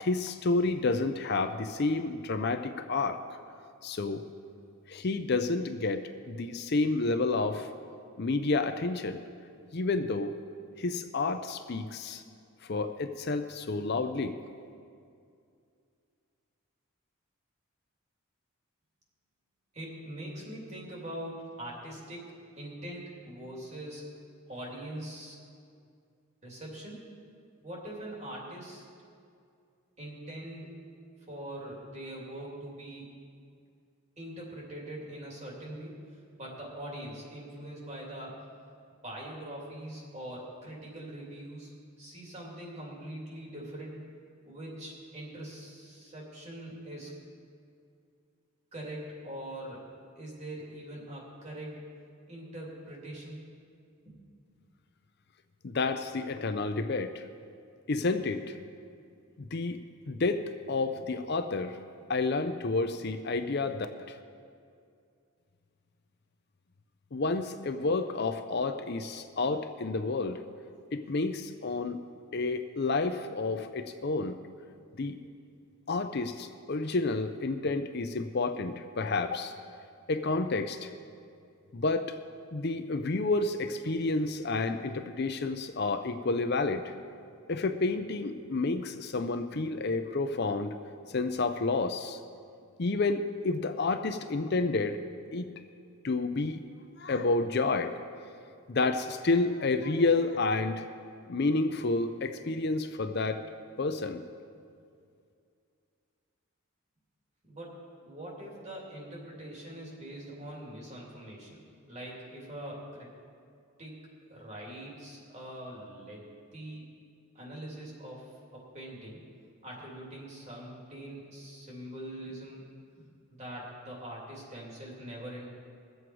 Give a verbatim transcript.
his story doesn't have the same dramatic arc, so he doesn't get the same level of media attention, even though his art speaks for itself so loudly. It makes me think about artistic intent versus audience reception. What if an artist intend for their work to be interpreted in a certain way, but the audience, influenced by the biographies or critical reviews, see something completely different? Which interception is correct, or is there even a correct interpretation? That's the eternal debate, isn't it? The death of the author, I leaned towards the idea that once a work of art is out in the world, it makes on a life of its own. The artist's original intent is important, perhaps a context, but the viewer's experience and interpretations are equally valid. If a painting makes someone feel a profound sense of loss, even if the artist intended it to be about joy, that's still a real and meaningful experience for that person. But what if the interpretation is based on misinformation? Like if a critic writes a lengthy analysis of a painting, attributing certain symbolism that the artist themselves never intended,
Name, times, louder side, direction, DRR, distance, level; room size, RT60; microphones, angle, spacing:
voice 1, 0.0-3.2 3.8-4.2 4.9-7.7 8.2-9.2 9.7-10.3 10.8-12.2 12.6-14.4 55.6-57.2 57.9-58.6 59.4-61.8 62.1-64.2 67.1-70.4 70.9-72.0 72.3-74.4 75.0-75.2 75.9-79.5 80.1-80.9 81.7-82.2 82.5-86.9 87.5-90.7 91.1-92.2 92.8-95.0 95.3-95.5 96.0-96.6 97.0-98.0 98.7-100.9 101.3-103.4 103.8-104.2, left 3 dB, 50° left, 8 dB, 0.6 m, -30 dB
voice 2, 19.7-24.1 24.5-25.4 26.4-27.0 27.6-28.8 30.0-30.7 31.3-33.1 34.2-36.0 36.4-38.4 39.0-44.0 44.4-47.1 48.7-49.9 50.2-51.9 52.3-53.4 54.0-54.2 107.4-111.6 111.9-113.1 113.8-114.0 114.3-116.8 117.3-119.2 119.6-122.6 123.3-125.5, right 1 dB, 30° right, -3 dB, 3.1 m, -43 dB
21.5 x 7.8 x 4.8 m, 2.3 s
head